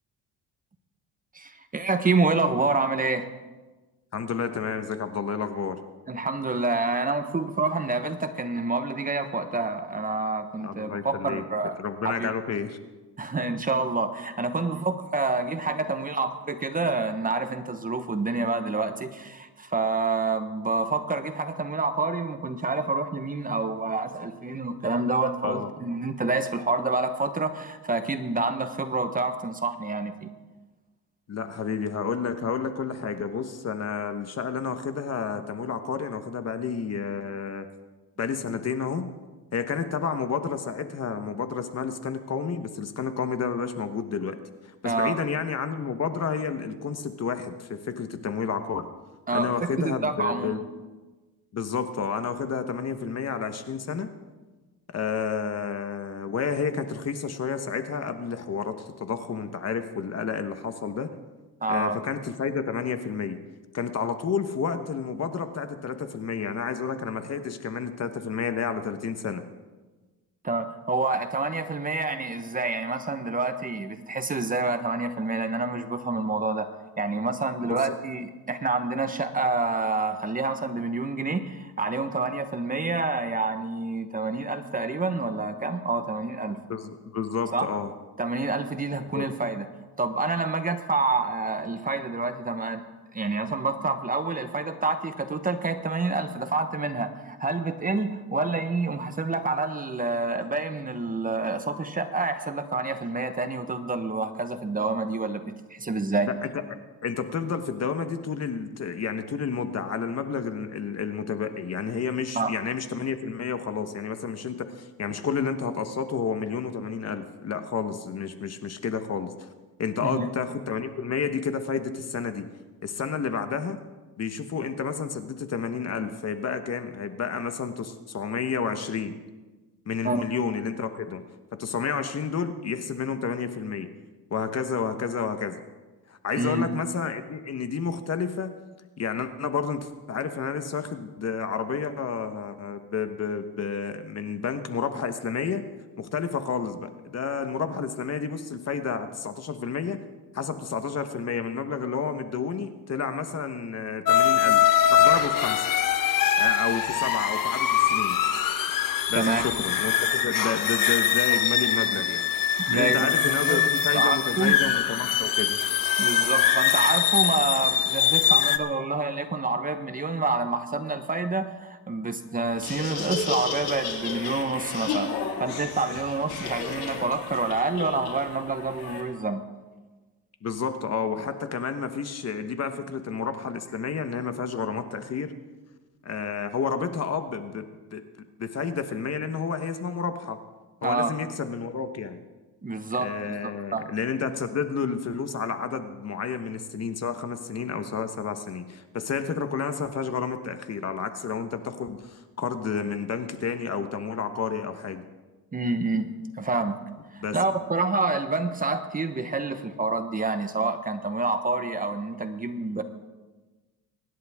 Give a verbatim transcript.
ايه يا كيمو، ايه الاخبار؟ عامل ايه؟ الحمد لله تمام. ازيك يا عبد الله؟ ايه الاخبار؟ الحمد لله. انا مبسوط بصراحه اني قابلتك، ان المقابله دي جايه في وقتها. انا كنت الله بفكر يخليك، ربنا يجعله اجيب خير. ان شاء الله. انا كنت بفكر اجيب حاجه تمويل عقاري كده، ان عارف انت الظروف والدنيا بقى دلوقتي. فبفكر اجيب حاجه تمويل عقاري، ما كنتش عارف اروح لمين او اسال فين والكلام دوت. فقلت اه ان انت دايس في الحوار ده بقالك فتره، فاكيد عندك خبره وتعرف تنصحني يعني فيه. لا حبيبي، هقول لك هقول لك كل حاجه. بص، انا الشقه اللي انا واخدها تمويل عقاري، انا واخدها بقالي آه، بقالي سنتين اهو. هي كانت تبع مبادره ساعتها، مبادره اسمها الاسكان القومي، بس الاسكان القومي ده مبقاش موجود دلوقتي. بس بعيدا اه يعني عن المبادره، هي ال- الكونسبت واحد في فكره التمويل العقاري. انا اه فكره واخدها ب... الدفع ب... عموما. بالظبط. اه انا واخدها ثمانية في المية على عشرين سنه. آه وهي كانت رخيصة شوية ساعتها قبل حوارات التضخم، انت عارف، والقلق اللي حصل ده. آه اه فكانت الفايدة ثمانية في المية، كانت على طول في وقت المبادرة بتاعت ال ثلاثة في المية. انا عايز اقول لك انا ما لحقتش كمان ال ثلاثة في المية اللي هي على ثلاثين سنة. تمام. هو ثمانية في المية يعني ازاي؟ يعني مثلا دلوقتي بتتحسب ازاي بقى ثمانية في المية؟ لان انا مش بفهم الموضوع ده. يعني مثلا بص، دلوقتي احنا عندنا الشقة خليها مثلا بمليون جنيه، عليهم ثمانية في المية يعني ثمانين ألف تقريبا، ولا كام؟ اه ثمانين ألف. بز- بالظبط صح؟ اه. ثمانين ألف دي اللي هتكون الفايدة. طب انا لما اجي ادفع آه، الفايدة دلوقتي تمام، يعني مثلا بدفع في الاول الفايدة بتاعتي كتوتال كانت ثمانين ألف، دفعت منها، هل بتقل ولا ايه؟ يقوم حاسب لك على الباقي من ال- اقساط الشقه، يحسب لك ثمانية في المية تاني وتفضل وهكذا في الدوامه دي، ولا بتتحسب لا، ازاي؟ انت انت بتفضل في الدوامه دي طول ال... يعني طول المده على المبلغ ال- ال- المتبقي. يعني هي مش يعني هي اه مش ثمانية في المية وخلاص. يعني مثلا مش انت، يعني مش كل اللي انت هتقسطه هو مليون وثمانين الف، لا خالص، مش مش مش كده خالص. انت اه مم. بتاخد ثمانين في المية دي كده فايده السنه دي. السنه اللي بعدها بيشوفوا انت مثلا سددت ثمانين الف، هيبقى كام؟ هيبقى مثلا تسعمية وعشرين من اه المليون اللي انت واخدهم. ف تسعمية وعشرين دول يحسب منهم ثمانية في المية، وهكذا وهكذا وهكذا. عايز اقول لك مم. مثلا ان إن دي مختلفه. يعني انا برضه، انت عارف ان انا لسه واخد عربيه ب ب ب من بنك مرابحه اسلاميه مختلفه خالص بقى. ده المرابحه الاسلاميه دي، بص، الفايده على تسعتاشر في المية، حسب تسعتاشر في المية من المبلغ اللي هو مديهوني طلع مثلا ثمانين الف، راح ضربه في خمسه او في سبعه او في عدد السنين. بس تمام. شكرا. وانت كده، ده ده ده, ده اجمالي المبلغ يعني. لان انت جايز. عارف ان هو بيبقى فيه فايده عارفه. متزايده ومتناقصه وكده. بالظبط، فانت عارفه ما هتدفع مبلغ والله وليكن العربيه بمليون، مع لما حسبنا الفايده بس سنين القسط العربيه بقت بمليون ونص مثلا، فانت تدفع مليون ونص، مش عايزين منك ولا اكتر ولا اقل، ولا هنغير المبلغ ده بمرور الزمن. بالظبط اه. وحتى كمان ما فيش، دي بقى فكره المرابحه الاسلاميه، ان هي ما فيهاش غرامات تاخير. آه هو رابطها اه ب- ب- ب- بفايده في المية، لان هو هي اسمها مرابحه، هو لازم اه يكسب من وراك يعني. بالظبط بالظبط آه، فاهم. لان انت هتسدد له الفلوس على عدد معين من السنين، سواء خمس سنين او سواء سبع سنين. بس هي الفكره كلها مثلا ما فيهاش غرامه تاخير، على العكس لو انت بتاخد قرض من بنك تاني او تمويل عقاري او حاجه. امم فاهمك. لا، بس هو بصراحة البنك ساعات كتير بيحل في الحوارات دي، يعني سواء كان تمويل عقاري أو إن أنت تجيب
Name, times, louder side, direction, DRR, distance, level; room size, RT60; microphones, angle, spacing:
voice 1, 1.3-3.3 6.1-11.8 12.0-12.3 13.2-30.3 44.8-45.2 49.3-50.6 61.6-62.0 70.4-76.7 77.0-86.6 87.5-87.7 88.2-89.7 90.0-92.8 93.1-106.3 112.3-112.5 120.0-120.3 130.0-130.2 136.4-136.7 159.1-159.4 162.7-164.6 166.0-175.1 175.4-179.4 190.8-191.1 192.6-193.9 205.5-206.8 207.1-212.8, right 3 dB, 20° right, 9 dB, 1.1 m, -27 dB
voice 2, 4.1-5.8 10.6-11.4 11.8-12.8 25.4-25.7 31.3-37.7 38.2-39.1 39.5-44.4 44.6-48.9 49.3-50.6 51.5-54.1 54.9-61.1 61.7-63.4 63.7-69.4 77.7-77.8 86.7-87.9 89.1-89.3 106.2-106.5 107.0-119.5 119.8-122.5 122.8-123.8 124.2-129.1 129.9-131.2 131.6-133.9 134.3-135.6 136.1-138.5 139.0-145.6 146.0-150.0 150.3-154.6 154.9-155.7 156.4-158.2 159.1-162.2 162.7-165.6 180.4-185.3 186.0-188.0 188.4-190.4 190.8-192.2 193.0-205.0 207.2-207.4, left 6 dB, 45° left, 9 dB, 1.2 m, -30 dB
sound 1, 154.1-168.6, left 10 dB, 60° left, 1.0 m, -22 dB
Laughter, 172.5-179.0, left 5 dB, 80° left, 3.5 m, -33 dB
25.0 x 11.0 x 3.6 m, 1.2 s
cardioid pair, 100°, 37 cm